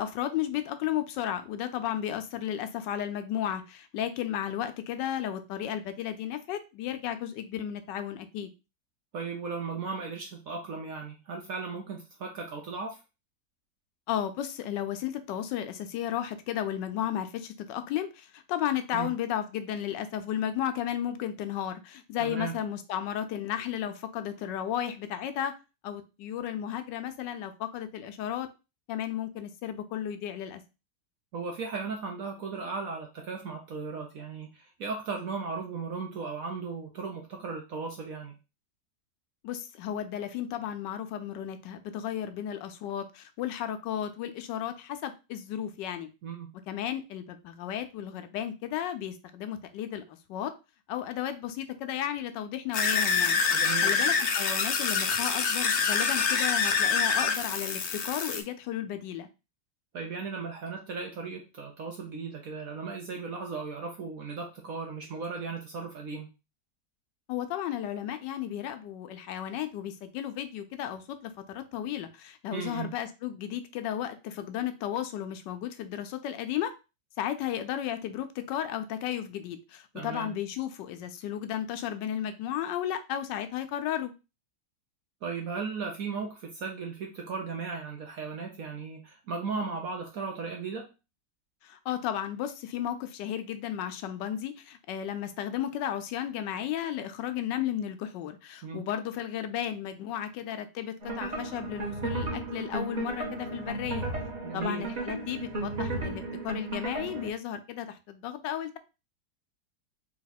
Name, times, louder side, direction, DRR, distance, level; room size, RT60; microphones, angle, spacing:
voice 1, 0.0-8.5 14.1-25.5 25.8-28.5 28.9-30.6 39.4-46.1 46.7-50.5 50.9-59.3 67.3-76.7 77.2-84.1 91.6-104.1 104.5-108.8, left 10 dB, 80° left, 9 dB, 1.2 m, -34 dB
voice 2, 9.1-13.0 18.9-19.1 22.2-22.5 31.3-38.3 46.2-46.5 53.5-53.9 59.9-66.3 72.5-72.9 79.9-80.3 85.2-90.9 98.6-98.8 104.4-104.8, right 4 dB, 65° right, 2 dB, 1.0 m, -36 dB
sound 1, 52.7-58.4, left 5 dB, 60° left, 0.7 m, -26 dB
sound 2, 101.0-107.3, right 2 dB, 25° right, 1.0 m, -34 dB
3.5 x 2.8 x 4.0 m, 0.29 s
omnidirectional pair, 1.9 m